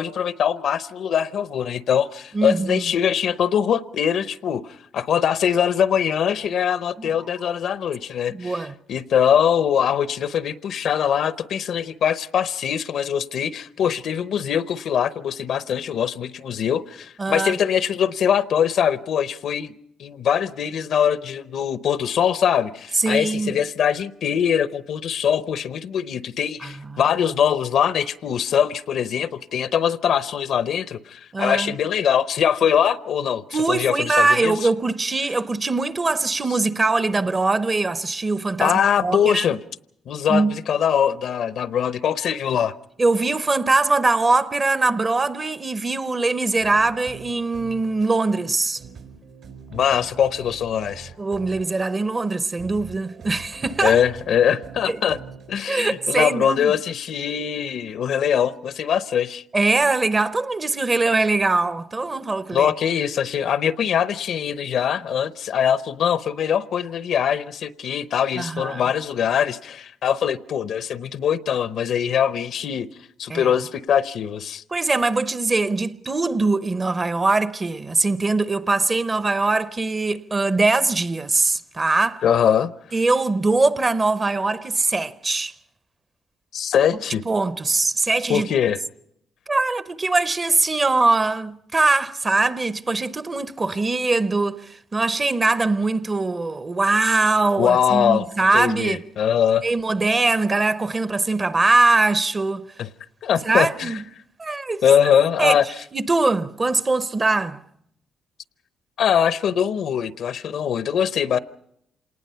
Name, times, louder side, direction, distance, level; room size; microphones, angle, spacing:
voice 1, 0.0-19.7 20.0-34.7 38.6-39.6 40.1-42.7 49.7-51.1 53.8-55.2 55.5-59.4 62.5-72.9 73.2-74.6 82.2-82.7 86.5-87.2 88.3-88.8 97.6-98.3 98.5-99.6 102.8-102.9 103.2-103.9 104.8-105.7 109.0-111.4, left 8 dB, 70° left, 0.7 m, -22 dB
voice 2, 2.3-2.9 7.0-7.1 8.3-8.7 17.2-17.6 22.9-23.6 26.6-27.1 31.3-31.7 33.5-39.5 40.3-40.6 43.0-48.8 51.2-54.0 54.9-55.2 55.7-56.7 59.5-62.7 68.4-68.8 73.3-73.6 74.7-82.2 82.9-85.5 87.2-88.5 89.5-99.0 99.6-102.6 103.4-104.0 104.4-104.8 105.4-107.6, right 3 dB, 25° right, 0.8 m, -22 dB
sound 1, 46.6-56.1, right 6 dB, 70° right, 4.6 m, -43 dB
27.0 x 19.0 x 5.6 m
cardioid pair, 90°, 0 cm